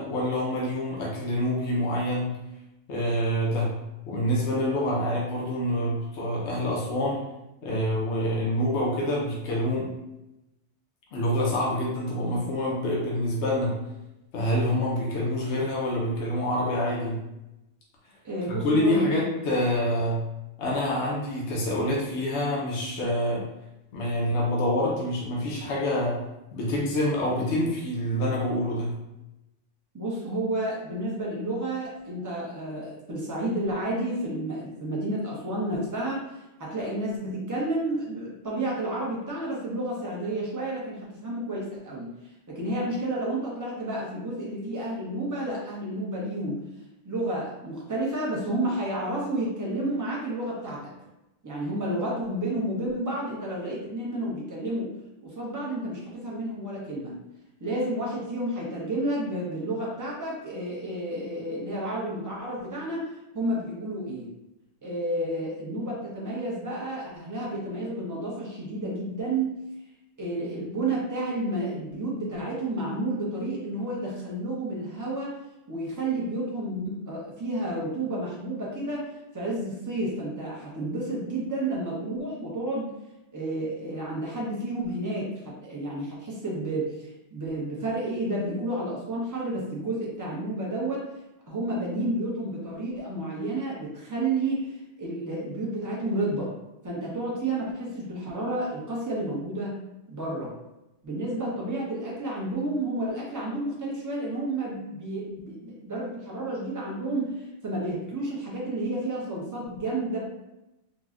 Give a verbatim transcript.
ولا هم ليهم أكل نوبي معين؟ آه، ده. وبالنسبة للغة أنا عارف برضو إن بتوع أهل أسوان آه، والنوبة وكده بيتكلموا لغة صعبة جدا تبقى مفهومة ب- بالنسبة لنا. فهل هم ما بيتكلموش غيرها ولا بيتكلموا عربي عادي؟ آه، بص فكل دي هو حاجات آه، أنا عندي تساؤلات فيها، مش آه، ما يعني لما دورت مش مفيش حاجة بتجزم أو بتنفي اللي أنا بقوله ده. بص هو بالنسبة للغة، انت آه، في الصعيد العالي في الم... في مدينة أسوان نفسها هتلاقي الناس بتتكلم طبيعة العربي بتاعنا بس بلغة صعيدية شوية، لكن هتفهمه كويس قوي. لكن هي المشكلة لو انت طلعت بقى في الجزء اللي فيه أهل النوبة، لا أهل النوبة ليهم لغة مختلفة، بس هم هيعرفوا يتكلموا معاك اللغة بتاعتك. يعني هم لغتهم بينهم وبين بعض، انت لو لقيت اتنين منهم بيتكلموا قصاد بعض انت مش هتفهم منهم ولا كلمة. لازم واحد فيهم هيترجم لك ب- باللغة بتاعتك، آه، آه، آه، اللي هي العربي المتعارف بتاعنا، هم بيقولوا ايه. آه، النوبة بتتميز بقى، أهلها بيتميزوا بالنظافة الشديدة جدا. آه، البنى بتاع الم- البيوت بتاعتهم معمول بطريقة ان هو يدخل لهم الهواء ويخلي بيوتهم آه، فيها رطوبة محبوبة كده في عز الصيف. فانت هتنبسط جدا لما تروح وتقعد آه، آه، عند حد فيهم هناك. هت يعني هتحس ب ب- بفرق ايه. ده بيقولوا على أسوان حر، بس الجزء بتاع النوبة دوت هم بانيين بيوتهم بطريقة معينة بتخلي ال- البيوت بتاعتهم رطبة، فانت تقعد فيها ما تحسش بالحرارة القاسية اللي موجودة بره. بالنسبه لطبيعه الاكل عندهم، هم الاكل عندهم مختلف شويه لان هم بي... بي... درجه الحراره شديده عندهم، فما بياكلوش الحاجات اللي هي فيها صلصات جامده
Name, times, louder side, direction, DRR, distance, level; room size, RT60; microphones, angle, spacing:
voice 1, 0.0-2.3 2.9-3.7 4.1-7.2 7.6-9.9 11.1-13.7 14.3-17.2 18.5-20.2 20.6-23.5 23.9-26.2 26.5-28.9, left 1 dB, 70° left, -4 dB, 1.0 m, -26 dB
voice 2, 18.2-19.1 29.9-42.1 42.5-46.6 47.0-50.9 51.4-54.9 55.2-57.1 57.6-63.1 63.3-64.3 64.8-69.5 70.2-75.4 75.7-82.9 83.3-91.1 91.5-96.5 96.8-99.7 100.1-100.5 101.0-110.2, right 1 dB, 20° right, -5 dB, 0.6 m, -31 dB
3.9 x 2.2 x 2.4 m, 0.93 s
omnidirectional pair, 1.3 m